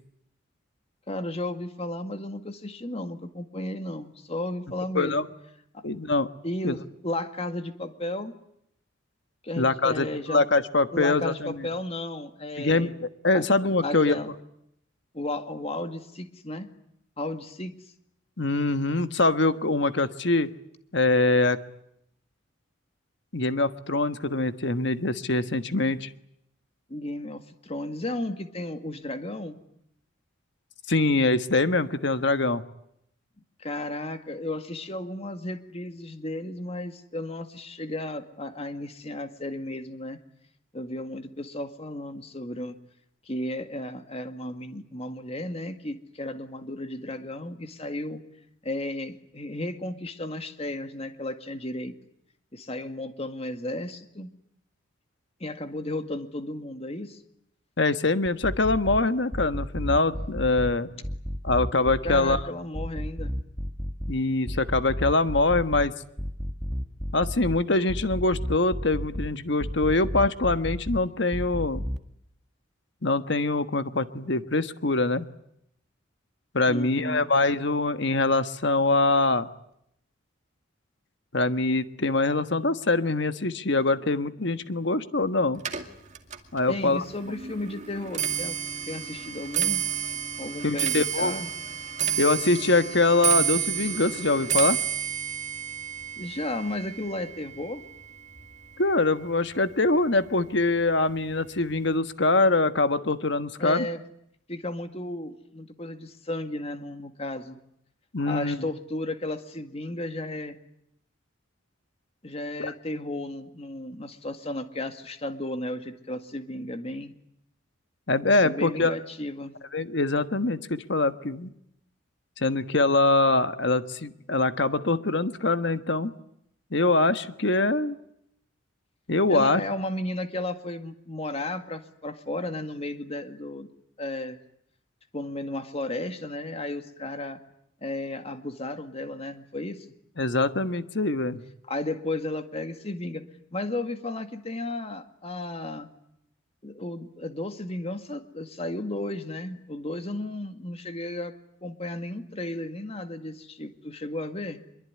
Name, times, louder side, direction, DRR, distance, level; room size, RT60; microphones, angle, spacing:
voice 1, 1.1-5.3 5.7-5.8 6.4-8.3 9.4-10.4 10.9-12.9 13.3-13.5 13.8-14.3 15.1-16.7 17.2-17.8 26.9-29.6 33.6-40.2 40.7-42.8 43.3-48.2 48.6-52.0 52.5-54.3 55.4-57.2 62.0-63.3 76.7-77.3 86.7-88.6 88.9-89.9 90.4-91.5 96.2-97.8 103.6-104.0 104.5-107.6 108.2-110.6 112.2-117.1 118.4-119.5 129.3-133.7 134.0-134.4 135.1-137.4 137.8-139.9 141.7-143.2 143.5-145.9 146.6-151.3 151.6-154.6, left 1 dB, 30° left, 8 dB, 2.0 m, -34 dB
voice 2, 5.8-6.3 6.6-6.8 9.6-11.5 12.6-14.2 18.4-20.5 20.9-21.6 23.3-26.1 30.9-32.6 57.8-60.9 61.4-62.4 64.1-65.9 67.1-71.8 73.0-75.3 76.5-79.5 81.3-85.6 86.5-87.0 90.6-91.4 92.2-94.8 98.8-103.9 108.1-108.6 112.6-112.7 118.1-118.9 119.7-121.5 122.4-126.1 126.7-128.0 129.1-129.6 140.2-141.4, left 2 dB, 60° left, 10 dB, 1.4 m, -24 dB
sound 1, 58.3-59.0 59.3-60.7 61.0-62.4 62.7-64.1 64.5-65.9 66.2-67.6 67.9-69.3 69.6-71.0 71.3-72.0, equal, ahead, 1.6 m, -31 dB
Clock, 85.6-98.9 99.3-99.7 100.5-100.6 100.9-101.3 101.6-101.7, right 10 dB, 35° right, 2.3 m, -31 dB
25.0 x 23.0 x 9.7 m, 0.75 s
head